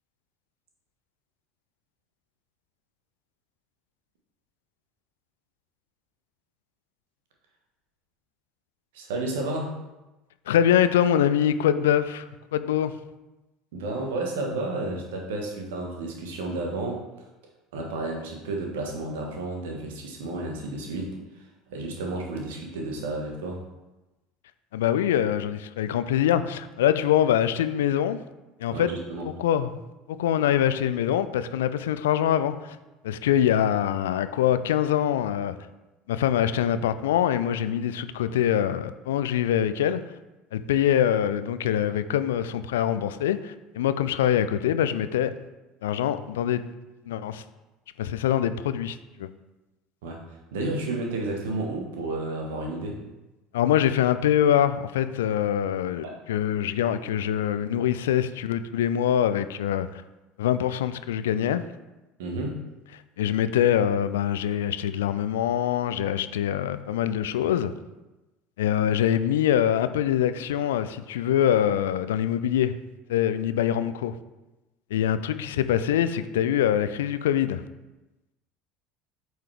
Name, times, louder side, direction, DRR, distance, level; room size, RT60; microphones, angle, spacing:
voice 1, 8.9-9.8 13.7-17.0 17.7-21.2 21.7-23.6 28.7-29.3 50.0-50.2 50.5-53.0 56.0-56.2 62.2-62.6, right 2 dB, 65° right, 1 dB, 1.4 m, -31 dB
voice 2, 10.5-12.3 12.5-12.9 24.7-28.2 28.6-28.9 29.2-29.8 30.1-32.8 33.0-35.5 36.1-40.0 40.5-45.3 45.8-46.6 47.1-47.4 48.0-49.3 53.5-60.0 60.4-61.6 63.2-67.7 68.6-72.7 73.1-74.1 74.9-77.6, left 10 dB, 70° left, 12 dB, 0.3 m, -24 dB
8.3 x 4.7 x 3.4 m, 1.0 s
figure-of-eight pair, 65°, 0 cm